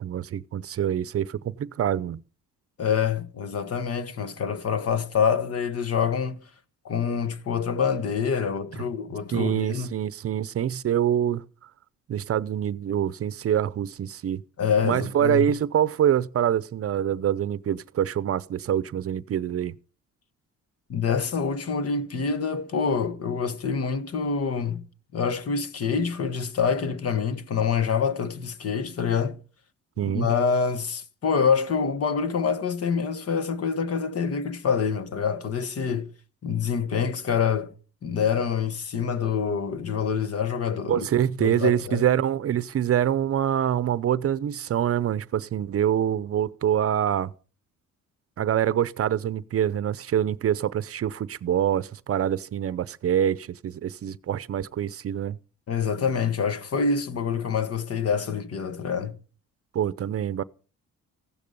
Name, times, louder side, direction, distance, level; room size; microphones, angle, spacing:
voice 1, 0.0-2.2 9.3-11.4 12.1-14.4 14.8-19.7 30.0-30.3 40.9-47.3 48.4-55.4 59.7-60.4, right 10 dB, 50° right, 0.7 m, -25 dB
voice 2, 2.8-6.4 6.8-9.9 14.6-15.5 20.9-24.8 25.1-29.4 30.0-36.1 36.4-37.7 38.0-41.0 41.4-42.0 55.7-59.1, left 6 dB, 50° left, 1.4 m, -26 dB
16.0 x 12.0 x 5.4 m
cardioid pair, 105°, 30 cm